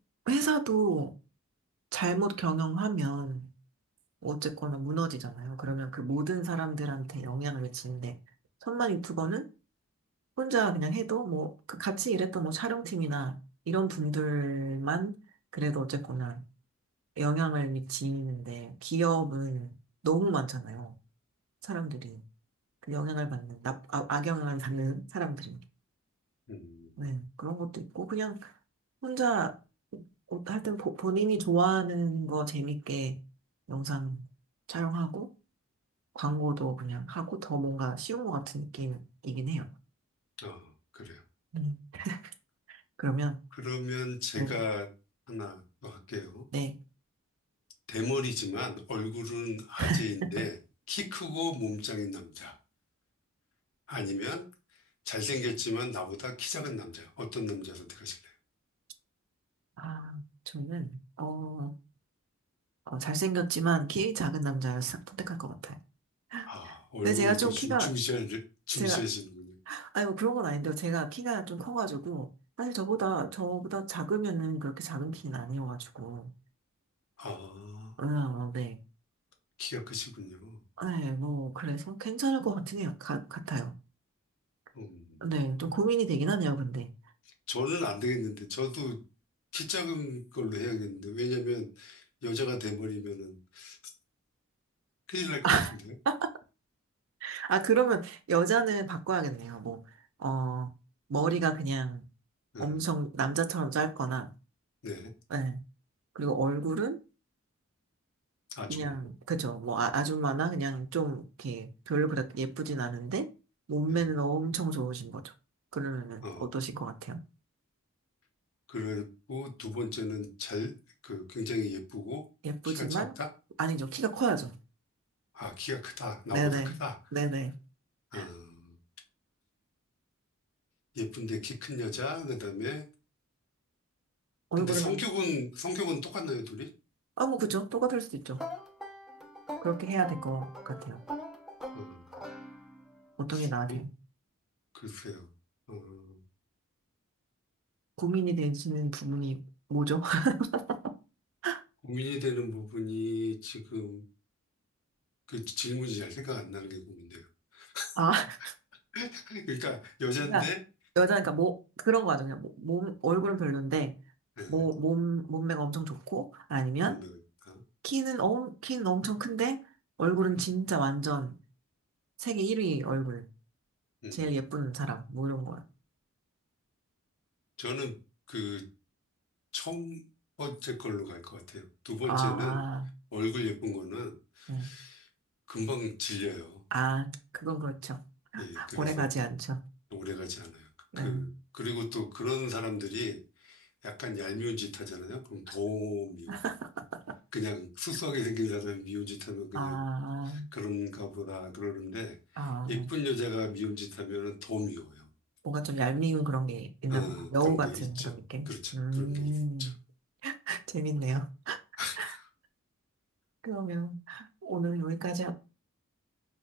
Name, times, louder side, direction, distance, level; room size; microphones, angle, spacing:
voice 1, 0.3-1.1 1.9-3.5 4.2-8.1 8.6-9.5 10.4-13.4 13.7-15.2 15.5-16.4 17.2-19.7 20.0-20.9 21.6-22.2 22.9-25.6 27.0-28.5 29.0-29.5 29.9-33.2 33.7-34.2 34.7-35.3 36.2-39.7 41.5-42.2 42.7-43.4 44.4-44.6 46.5-46.8 49.8-50.0 59.8-60.3 60.5-61.7 62.9-65.8 66.3-66.7 67.0-67.9 68.8-69.0 69.7-72.3 72.6-76.3 78.0-78.8 80.8-83.7 85.2-86.9 95.4-95.7 96.1-96.3 97.2-99.8 100.2-100.7 101.1-102.0 102.6-104.3 105.3-105.6 106.2-107.0 108.7-113.3 113.7-115.2 115.7-117.2 122.4-123.1 123.6-124.5 126.3-126.8 127.1-127.5 128.1-128.3 134.5-135.0 137.2-138.4 139.6-141.0 143.2-143.9 148.0-149.4 149.7-150.8 151.4-151.6 158.0-158.5 160.2-160.4 161.0-161.6 161.8-163.9 164.5-167.0 167.8-169.6 170.0-171.4 172.2-173.3 174.1-175.6 182.1-182.9 184.5-184.7 186.7-188.0 188.3-189.6 190.9-191.3 195.5-195.6 196.3-197.1 199.5-200.5 202.4-202.9 205.4-209.7 210.2-211.6 212.0-212.1 213.4-215.3, right 4 dB, 75° right, 0.4 m, -31 dB
voice 2, 26.5-27.1 40.4-41.2 43.5-44.9 45.3-46.4 47.9-50.6 50.9-52.6 53.9-54.4 55.1-58.3 66.5-68.4 68.7-69.5 77.2-77.9 79.6-80.6 84.7-85.2 87.5-89.0 89.5-93.8 95.1-95.6 95.9-96.0 102.5-102.8 104.8-105.1 108.6-109.1 113.9-114.0 116.2-116.4 118.7-120.7 121.0-122.2 122.6-123.3 125.3-126.9 128.1-128.8 130.9-132.8 134.6-136.7 141.7-142.0 143.3-143.8 144.8-145.3 145.7-146.2 151.9-154.0 155.3-157.2 157.5-158.0 158.9-160.6 164.4-164.7 166.8-167.2 167.4-167.6 174.0-174.4 177.6-177.9 178.3-178.6 179.5-180.0 180.4-182.6 183.1-185.1 185.5-186.6 188.4-189.1 189.9-190.7 191.0-191.3 191.5-196.4 197.3-199.8 200.2-205.1 206.9-208.1 208.5-209.3 209.6-209.7 211.8-212.2, left 3 dB, 75° left, 0.8 m, -36 dB
sound 1, 138.4-143.0, equal, ahead, 0.4 m, -43 dB
5.1 x 2.2 x 2.5 m
head